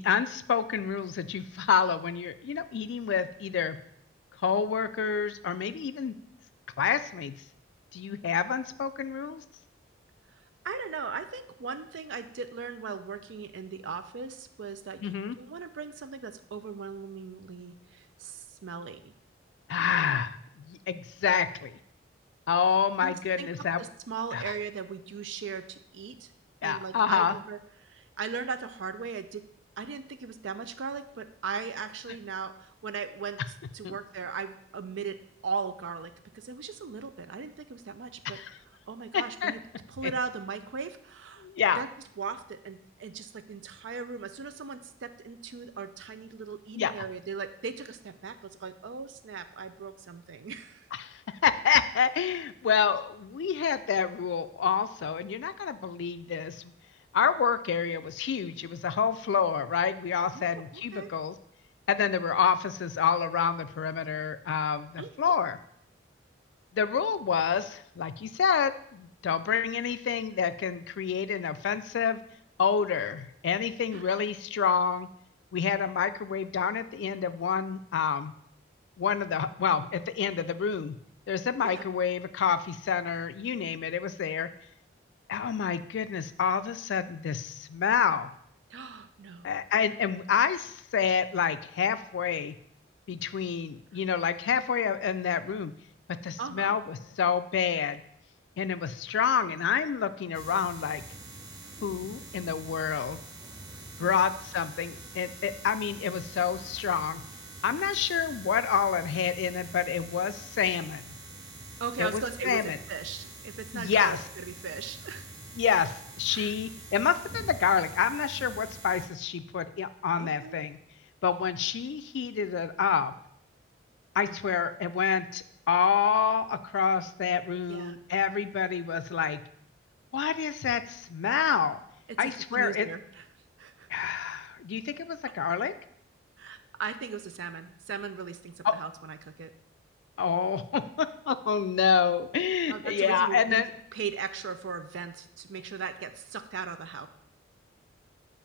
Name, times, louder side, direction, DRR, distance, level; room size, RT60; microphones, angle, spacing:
voice 1, 0.0-3.8 4.4-6.2 6.8-7.3 7.9-9.4 15.0-15.4 19.7-21.7 22.5-23.9 24.3-24.5 26.6-27.4 33.8-33.9 38.2-38.5 39.1-39.5 40.0-40.1 41.4-41.8 46.7-46.9 50.9-56.6 57.1-61.4 61.9-65.6 66.7-72.2 72.6-75.1 75.5-78.3 79.0-81.0 81.3-84.5 85.3-88.3 89.4-92.5 93.1-95.7 96.2-98.0 98.6-101.0 101.8-103.2 104.0-107.2 107.6-111.2 112.0-112.8 113.7-114.2 115.6-120.8 121.2-123.1 124.2-129.4 130.1-131.8 132.2-132.9 133.9-135.7 138.6-138.7 140.2-143.7, left 7 dB, 75° left, 13 dB, 0.3 m, -28 dB
voice 2, 10.6-19.1 23.0-23.5 23.8-26.3 26.6-29.4 29.8-33.4 33.7-35.1 35.4-38.4 38.9-39.6 40.0-41.5 41.7-41.9 42.2-50.9 60.3-61.1 65.0-65.4 73.9-74.2 81.6-81.8 88.7-89.5 96.4-96.7 104.0-104.2 111.8-115.2 116.3-116.5 120.2-120.6 124.2-124.4 127.7-128.0 132.2-133.2 133.6-133.9 136.4-139.5 142.7-147.1, right 5 dB, 80° right, 11 dB, 0.4 m, -38 dB
sound 1, 100.3-119.1, right 2 dB, 20° right, 0.5 m, -46 dB
7.1 x 2.5 x 5.6 m, 0.68 s
head